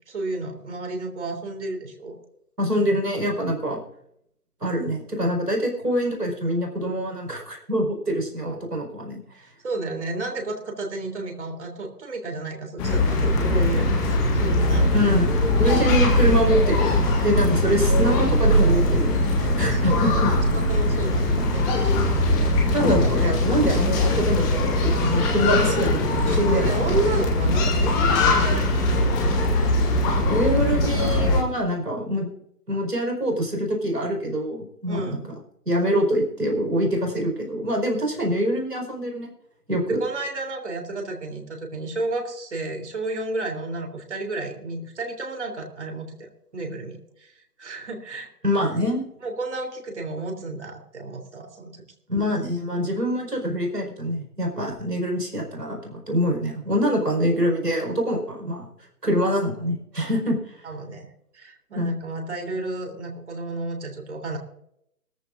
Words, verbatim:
そういうの、周りの子遊んでるでしょ？遊んでるね。やっぱなんか、あるね。てかなんか大体公園とか行くとみんな子供はなんか車持ってるしね、男の子はね。そうだよね。なんでこ片手にトミカを、あ、トトミカじゃないか、そっちだった。トトロイヤいいかな。うん。両手に車持ってる。で、なんかそれ砂場とかでも見てる。なんだろうね。なんであんなことでも車が好きなの？ぬいぐるみはまあなんかも持ち歩こうとする時があるけど、まあなんかやめろと言って置いてかせるけど、まあでも確かにぬいぐるみで遊んでるね。よで、こく。の間なんか八ヶ岳に行った時に、小学生、小よんぐらいの女の子ふたりぐらい、みふたりともなんかあれ持ってたよ。ぬいぐるみ。まあね。もうこんな大きくても持つんだって思ったわ、その時。まあね、まあ自分もちょっと振り返るとね、やっぱぬいぐるみ好きだったかなとかって思うよね。女の子はぬいぐるみで、男の子はまあ車なんだね。なので、まあなんかまたいろいろ、なんか子供のおもちゃちょっとわかんない。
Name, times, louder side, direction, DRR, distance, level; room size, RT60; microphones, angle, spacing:
voice 1, 0.1-2.1 9.6-15.0 15.6-15.9 19.7-22.7 26.5-29.0 34.9-35.3 39.9-47.3 47.6-48.3 49.2-51.7 60.6-61.1 61.3-64.4, right 2 dB, 50° right, 4 dB, 3.3 m, -32 dB
voice 2, 2.6-3.8 4.6-9.2 14.9-20.3 22.7-26.7 30.3-32.3 32.7-35.2 35.7-39.3 39.7-40.0 48.4-49.0 52.1-58.7 59.0-60.5 61.7-61.9, equal, 90° right, 1 dB, 4.5 m, -25 dB
sound 1, 12.8-31.4, left 1 dB, 10° left, 1.2 m, -21 dB
21.0 x 14.0 x 2.5 m, 0.73 s
figure-of-eight pair, 145°, 46 cm